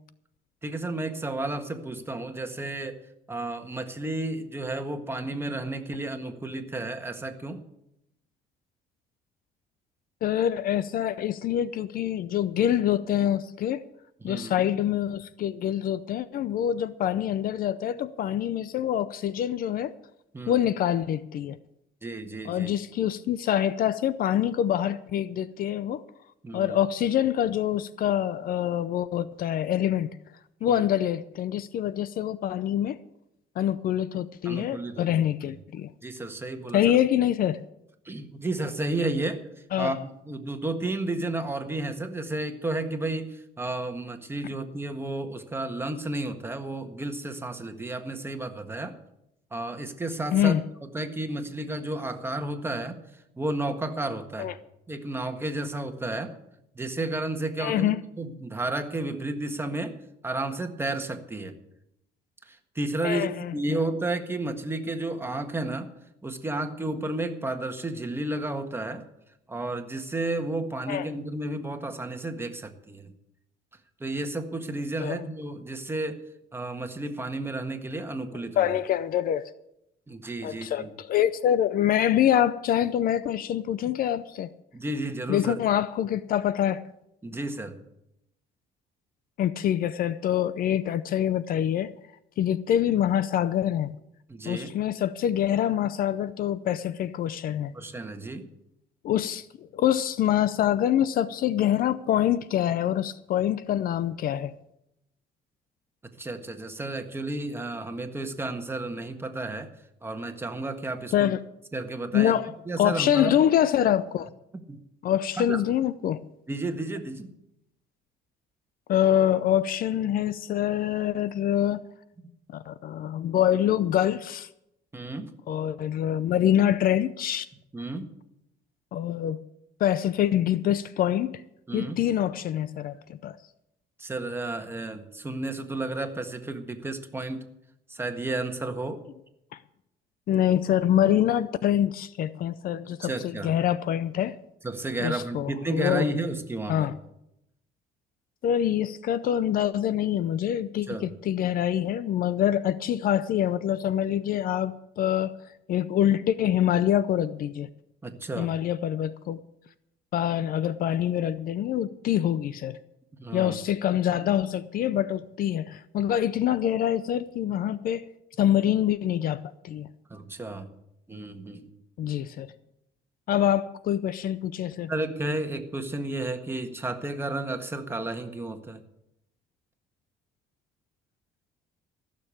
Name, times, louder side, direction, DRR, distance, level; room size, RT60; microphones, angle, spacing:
voice 1, 0.6-3.0 3.3-7.6 14.2-14.7 20.3-20.6 22.0-22.7 26.4-26.8 30.7-30.8 34.4-35.1 36.0-36.8 38.0-39.5 39.8-40.0 40.3-48.9 49.5-50.5 50.8-53.0 53.3-54.5 54.9-56.3 56.7-57.9 58.2-60.0 60.2-61.5 62.5-65.9 66.2-69.0 69.5-73.1 74.0-76.2 76.5-78.7 80.1-80.9 84.7-85.6 87.2-87.7 94.3-94.7 97.7-98.5 106.2-109.7 110.0-111.3 111.7-112.3 112.7-113.4 114.7-114.8 115.4-115.6 116.5-117.3 124.9-125.3 127.7-128.1 131.7-132.0 134.0-137.4 137.9-139.0 143.0-143.5 144.6-146.9 150.9-151.1 158.0-158.5 163.1-163.6 170.1-170.7 171.1-171.7 174.9-178.8, right 2 dB, 15° right, 5 dB, 1.6 m, -32 dB
voice 2, 10.2-13.8 14.2-20.0 20.5-21.6 22.4-26.0 26.5-30.2 30.6-33.0 33.6-35.9 36.7-37.6 39.7-40.0 50.3-50.6 54.4-54.5 57.6-58.0 63.0-63.8 70.9-71.1 75.0-75.2 78.6-79.5 80.4-84.5 85.3-86.8 89.4-91.9 92.4-93.9 94.5-97.7 99.0-99.5 99.7-104.5 111.1-111.4 112.1-114.3 115.0-116.2 118.9-121.8 122.5-124.5 125.5-127.5 128.9-129.4 129.8-131.4 131.7-133.4 140.3-144.4 145.0-146.1 146.7-146.9 148.4-155.4 155.7-157.7 158.4-159.4 160.1-162.8 163.3-168.0 168.4-169.9 172.0-172.5 173.3-174.9, left 11 dB, 60° left, 16 dB, 0.6 m, -25 dB
15.0 x 6.9 x 8.6 m, 0.82 s
cardioid pair, 110°, 17 cm